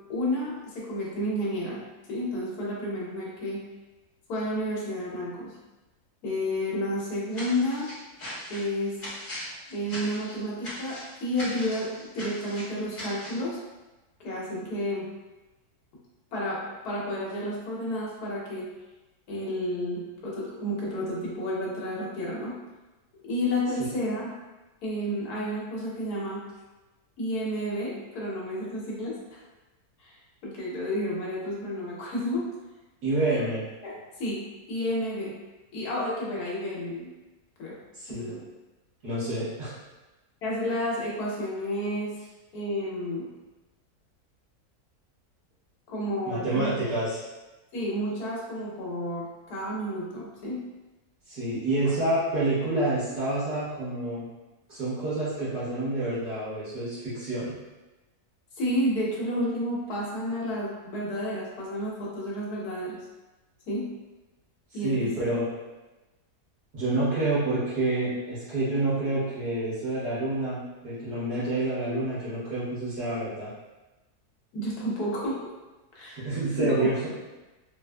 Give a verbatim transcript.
Una se convierte en ingeniera, ¿sí? Entonces fue la primera mujer que fue a la Universidad de Gran Cosa. Eh, la segunda es en una matemática y ayuda directamente a los cálculos que hacen que para, para poder hacer las coordenadas para que el, como que el prototipo vuelva a traer a la Tierra, ¿no? Y la Sí. tercera, eh, hay una cosa que se llama I M B, pero no me sé sus siglas, porque lo dijeron varias veces, pero no me acuerdo. I B M. Sí, I M B. Y ahora que pega I B M, creo. Sí. No sé. Que hace las ecuaciones em, como de mu- Matemáticas. sí, muchas como por cada minuto, ¿sí? Sí. Y esa película está basada como... Son cosas que pasaron de verdad o eso es ficción. Sí, de hecho lo último pasan a las verdaderas, pasan las fotos de las verdaderas, ¿sí? Y Sí, es, pero yo no creo porque es que yo no creo que eso de la luna, de que la luna haya ido a la luna, yo no creo que eso sea verdad. yo tampoco, En serio. no.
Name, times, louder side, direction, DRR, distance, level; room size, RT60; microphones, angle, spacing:
voice 1, 0.1-1.8 2.1-3.6 4.3-5.5 6.2-7.9 8.5-8.9 9.7-13.6 14.2-15.1 16.3-16.6 16.8-18.7 19.3-22.5 23.2-24.3 24.8-26.4 27.2-29.4 30.0-30.1 30.4-32.4 33.3-33.4 33.8-34.4 34.7-35.3 35.7-37.1 37.6-37.8 38.1-38.4 40.4-42.1 42.5-43.3 45.9-46.7 47.7-50.6 51.7-51.9 58.6-63.0 63.7-63.8 64.7-65.1 74.5-75.4 75.9-76.2 76.5-76.9, equal, 80° left, -5 dB, 1.4 m, -31 dB
sound 1, 7.3-13.4, equal, 35° left, 1.3 m, -39 dB
voice 2, 33.0-33.6 37.9-38.3 39.0-39.7 46.2-47.2 51.3-54.3 54.7-57.6 64.8-65.5 66.7-73.5 76.0-77.0, right 2 dB, 80° right, -12 dB, 2.0 m, -28 dB
3.9 x 2.5 x 2.2 m, 1.1 s
omnidirectional pair, 1.6 m